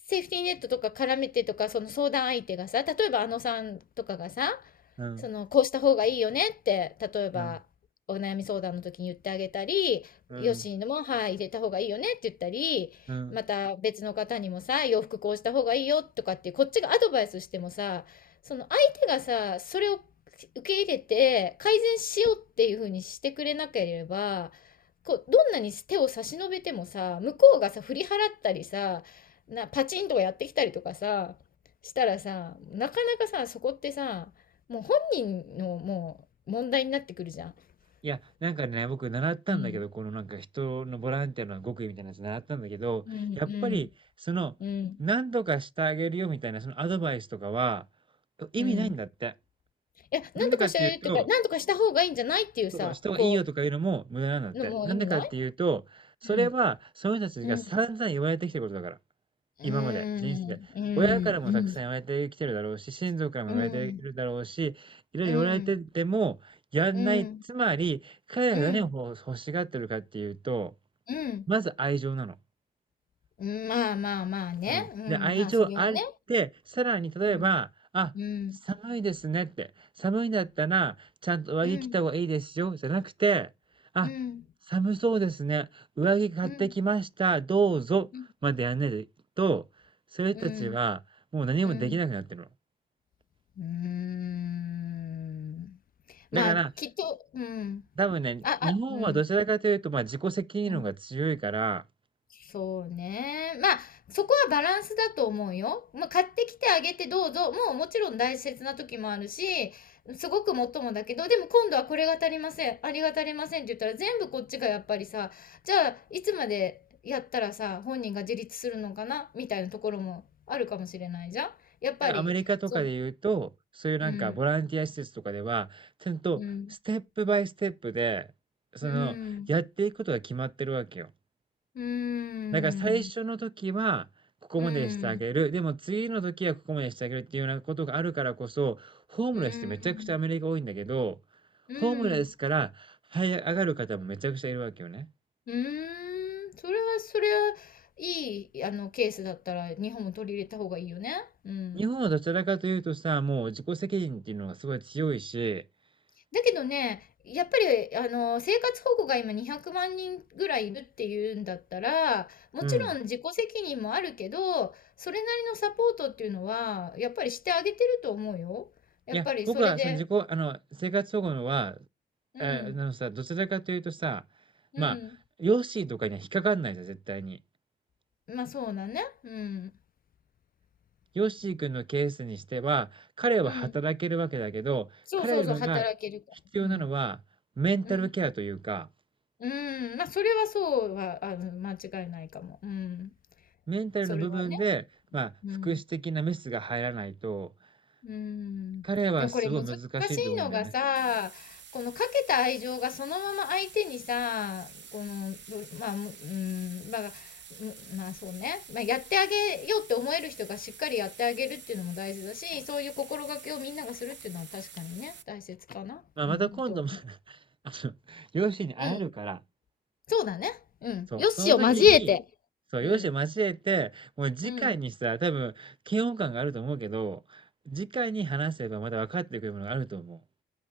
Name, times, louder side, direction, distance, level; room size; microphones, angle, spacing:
voice 1, 0.1-4.6 5.2-7.6 8.1-20.0 20.6-24.6 25.1-31.4 32.0-34.3 34.7-36.2 36.5-37.5 39.5-39.8 43.1-43.8 44.6-45.0 48.5-49.0 50.1-53.4 54.5-55.3 56.2-56.5 57.4-57.6 59.6-61.8 63.5-64.0 65.2-65.7 66.9-67.4 68.5-68.8 71.1-71.5 73.4-76.1 77.3-77.5 78.2-78.6 81.6-82.0 84.0-84.4 86.4-86.5 90.3-90.8 91.6-92.0 93.6-95.8 96.3-96.6 97.0-97.8 98.4-99.2 100.7-100.9 102.4-120.2 120.5-121.6 121.8-122.3 122.7-122.9 124.0-124.4 126.4-126.7 128.8-129.5 131.8-133.1 134.6-135.2 139.3-140.1 141.7-142.2 145.5-151.8 156.3-168.7 169.1-170.0 172.3-172.7 174.7-175.1 178.3-179.7 183.4-183.7 185.1-186.2 186.6-186.9 187.9-188.0 189.4-193.1 194.1-194.6 195.4-195.7 198.0-198.8 199.2-216.8 218.8-219.0 220.1-222.2 222.8-223.1 224.4-224.7, left 8 dB, 50° left, 0.4 m, -29 dB
voice 2, 38.0-43.9 44.2-44.5 45.0-47.8 48.4-49.3 50.4-51.3 52.7-59.0 59.6-60.6 61.0-70.7 71.5-72.3 74.7-76.0 76.3-77.7 77.9-78.1 78.6-83.5 83.9-84.1 84.7-88.1 88.4-89.1 89.4-89.6 90.1-91.0 91.3-92.5 96.3-96.7 98.0-101.8 122.0-126.4 126.7-128.3 128.7-131.1 132.5-134.1 134.5-141.2 141.8-145.1 151.7-155.6 162.6-162.9 169.1-171.8 172.4-174.2 174.8-175.1 175.4-177.4 181.1-185.8 186.5-187.2 187.6-188.9 193.7-194.8 195.1-195.3 195.6-197.5 198.8-200.7 216.2-217.4 217.6-219.4 221.1-222.1 222.7-230.2, right 4 dB, 25° right, 0.4 m, -29 dB
sound 1, 201.0-215.2, right 8 dB, 70° right, 0.7 m, -49 dB
8.8 x 5.3 x 4.9 m
cardioid pair, 85°, 19 cm